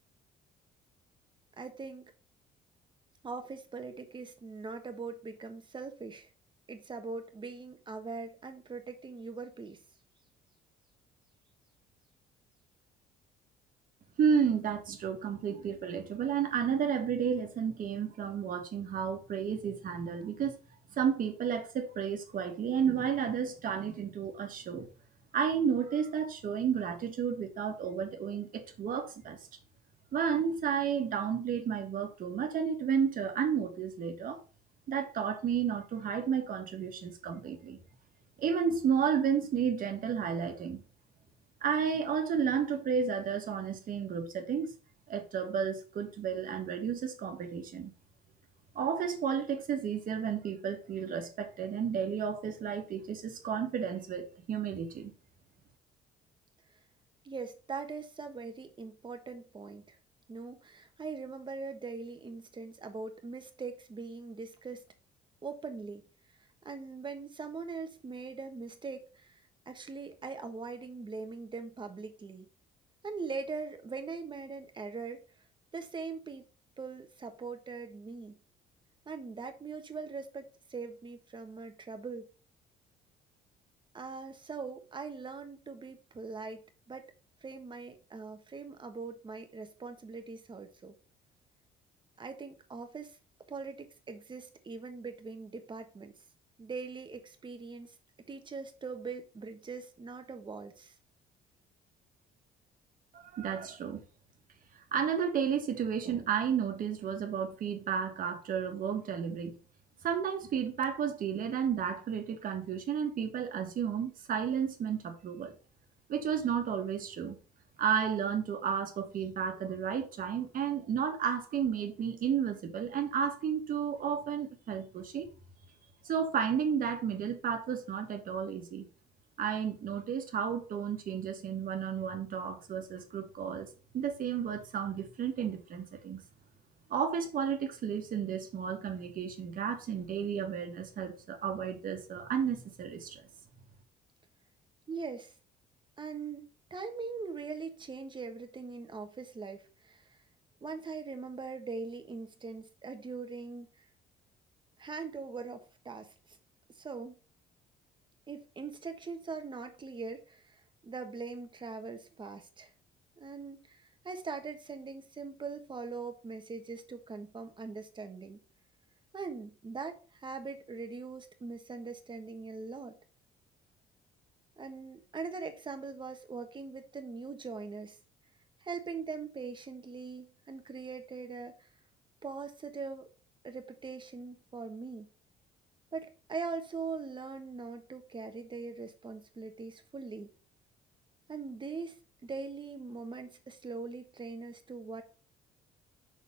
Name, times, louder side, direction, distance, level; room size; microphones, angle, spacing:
voice 1, 1.6-2.1 3.2-6.3 6.7-9.8 57.2-60.0 60.3-64.8 65.4-66.0 66.6-72.5 73.0-75.2 75.7-76.5 76.8-78.3 79.1-82.3 83.9-87.1 87.4-90.9 92.2-93.2 93.5-96.1 96.6-97.9 98.3-100.9 144.9-145.3 146.0-150.2 150.6-153.8 154.8-156.4 156.7-157.2 158.3-160.5 160.8-162.7 163.2-168.4 169.1-173.0 174.6-178.0 178.6-181.7 182.2-183.1 183.4-185.1 185.9-190.3 191.3-195.0, right 4 dB, 30° right, 1.4 m, -41 dB
voice 2, 14.2-20.6 21.0-24.9 25.3-29.4 30.1-34.4 34.9-37.8 38.4-40.8 41.6-44.7 45.1-47.9 48.8-55.1 103.1-104.0 104.9-109.6 110.0-115.5 116.1-117.4 117.8-125.3 126.0-128.9 129.4-133.7 133.9-136.2 136.9-143.2, right 7 dB, 55° right, 1.7 m, -32 dB
6.2 x 4.1 x 5.2 m
cardioid pair, 110°, 17 cm